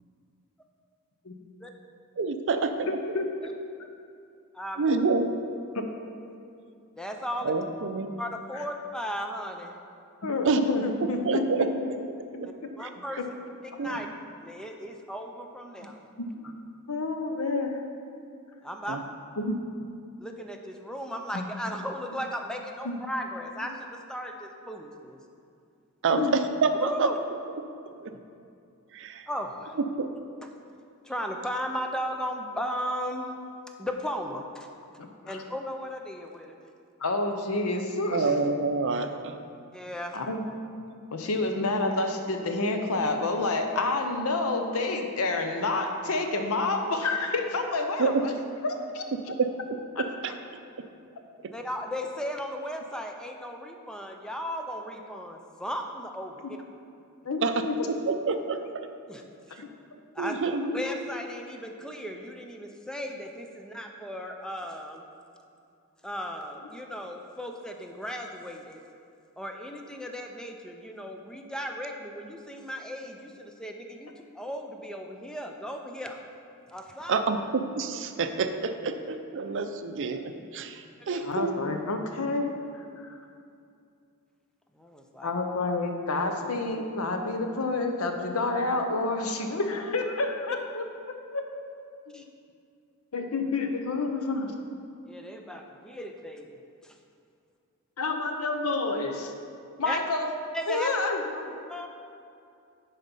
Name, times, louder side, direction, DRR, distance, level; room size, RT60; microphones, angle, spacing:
voice 1, 2.2-2.7 4.8-5.3 7.4-8.1 10.4-10.6 11.2-11.7 12.4-12.5 12.8-12.9 13.8-14.0 18.9-19.0 26.0-27.1 28.0-28.1 28.9-29.2 30.0-30.1 38.1-39.3 48.0-48.1 49.4-49.5 57.4-57.5 58.1-58.9 60.2-60.7 77.1-81.5, right 4 dB, 60° right, 8 dB, 0.5 m, -27 dB
voice 2, 2.8-3.2 5.7-5.9 10.2-11.7 12.3-12.7 13.9-14.0 16.2-16.5 16.9-17.7 19.4-19.6 21.3-21.4 26.1-26.3 35.0-35.4 37.0-38.3 40.1-40.4 41.1-48.3 48.6-49.0 57.3-57.9 59.6-59.7 60.7-60.8 81.2-82.5 83.0-83.2 85.2-91.5 92.1-92.2 93.1-94.5 98.0-99.3 99.8-100.3 100.7-101.4, left 3 dB, 75° left, 5 dB, 0.8 m, -29 dB
voice 3, 7.0-7.5 8.2-9.8 12.4-13.2 13.6-14.1 14.4-16.0 18.6-19.1 20.2-25.2 26.8-27.2 29.3-29.7 30.4-30.5 31.0-33.3 33.8-34.7 35.3-36.5 39.7-40.2 51.5-56.6 59.1-59.2 59.5-59.6 60.1-60.3 60.7-65.0 66.0-68.8 69.4-76.2 76.7-77.1 81.0-81.2 84.8-85.3 92.1-92.2 95.1-96.4 96.8-97.0 99.8-100.0 100.5-100.9 101.7-101.9, equal, 5° left, 3 dB, 0.5 m, -36 dB
10.0 x 4.2 x 5.4 m, 2.5 s
head